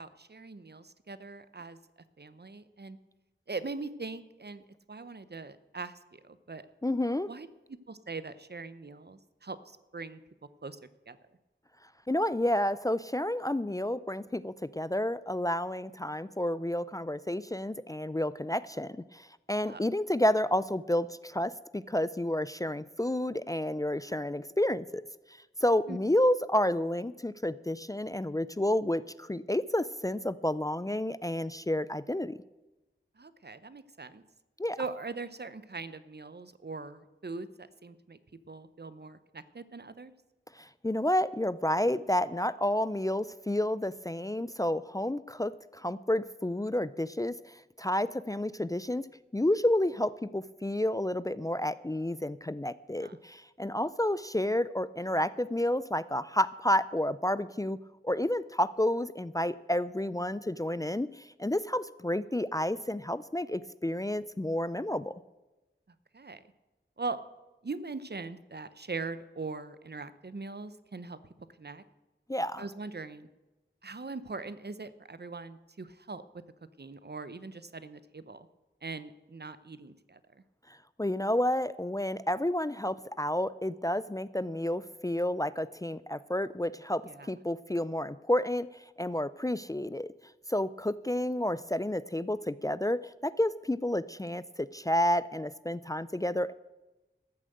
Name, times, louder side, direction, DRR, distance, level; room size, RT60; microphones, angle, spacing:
voice 1, 0.0-1.8 2.2-3.0 3.5-4.6 4.9-6.6 7.3-10.2 10.6-10.8 11.1-11.2 19.6-19.8 25.9-26.0 33.2-34.2 34.8-38.2 38.5-40.1 53.0-53.2 66.1-66.4 67.0-67.2 67.6-71.2 71.6-71.8 72.6-73.3 73.8-76.2 76.8-78.5 78.8-80.2 87.1-87.3, right 3 dB, 55° right, 14 dB, 0.7 m, -41 dB
voice 2, 6.8-7.3 12.1-25.0 25.6-32.4 34.6-34.8 40.6-49.1 49.3-57.8 58.0-65.1 72.3-72.6 80.7-88.7 89.0-90.1 90.5-96.5, left 1 dB, 15° left, 16 dB, 0.4 m, -30 dB
13.5 x 7.3 x 7.9 m, 1.1 s
wide cardioid pair, 40°, 20 cm